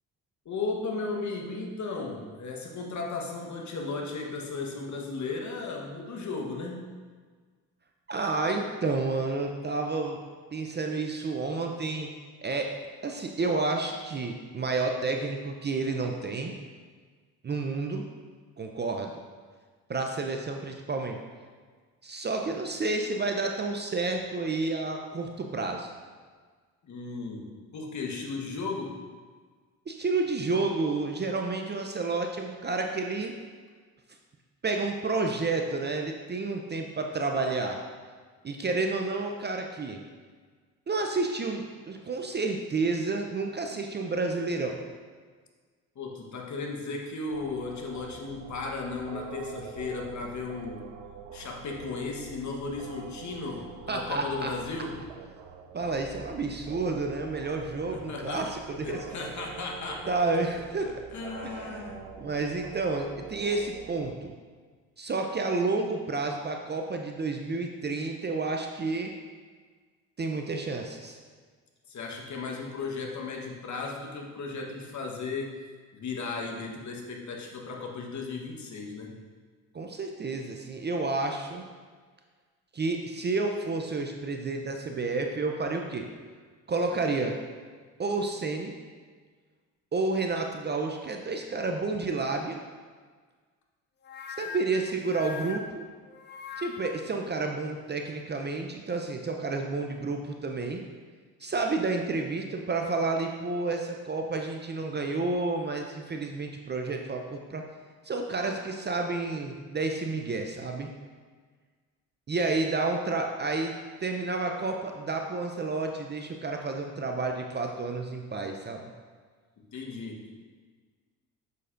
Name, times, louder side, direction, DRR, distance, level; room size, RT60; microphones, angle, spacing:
voice 1, 0.4-6.9 26.8-29.0 45.9-50.9 51.3-55.0 57.9-58.5 58.8-60.2 60.8-62.1 71.9-75.6 75.9-79.1 119.6-120.4, left 3 dB, 45° left, 1 dB, 1.2 m, -35 dB
voice 2, 8.1-10.2 10.5-12.1 12.4-12.7 13.0-16.5 17.4-18.0 18.6-19.1 19.9-21.2 22.0-25.9 29.9-33.3 34.6-37.8 38.4-40.0 40.9-44.8 53.9-54.5 55.7-59.0 60.1-60.9 61.4-61.9 62.2-64.3 65.0-69.1 70.2-71.2 79.7-81.6 82.7-86.1 86.7-87.4 88.0-88.7 89.9-92.6 94.4-95.8 96.6-100.8 101.4-107.6 108.0-110.9 112.3-113.7 114.0-118.9, right 3 dB, 25° right, 3 dB, 0.6 m, -30 dB
sound 1, 47.3-64.2, right 6 dB, 75° right, 0.6 m, -45 dB
sound 2, 94.0-97.1, left 6 dB, 25° left, 0.4 m, -41 dB
6.7 x 6.6 x 2.6 m, 1.5 s
hypercardioid pair, 55°, 41 cm